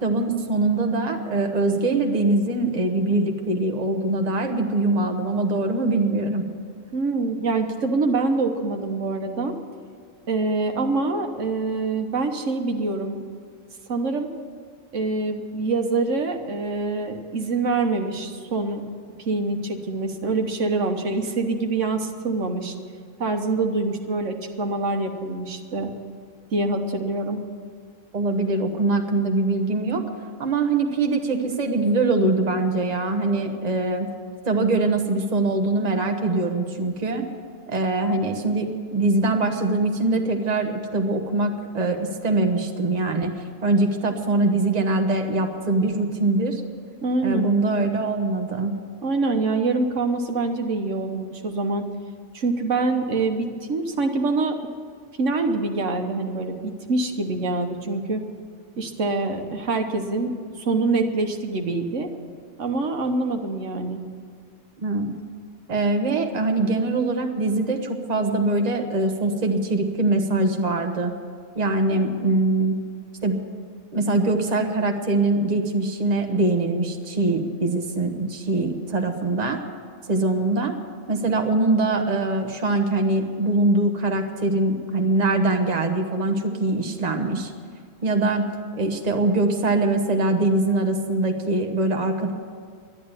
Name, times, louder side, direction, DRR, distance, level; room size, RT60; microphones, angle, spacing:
voice 1, 0.0-6.5 28.1-30.0 30.4-34.1 34.4-37.2 37.7-46.6 47.2-48.8 64.8-65.1 65.7-71.1 71.5-72.8 73.2-73.4 73.9-79.6 80.1-80.7 81.1-87.5 88.0-92.3, right 2 dB, 35° right, 4 dB, 1.3 m, -23 dB
voice 2, 6.9-9.6 10.3-13.2 13.9-14.3 14.9-18.8 19.2-22.7 23.2-25.9 26.5-27.4 47.0-47.5 49.0-51.9 52.3-54.6 55.2-58.2 58.8-60.3 60.6-62.1 62.6-64.0, right 3 dB, 80° right, 4 dB, 1.5 m, -25 dB
12.0 x 10.5 x 8.9 m, 2.2 s
omnidirectional pair, 1.2 m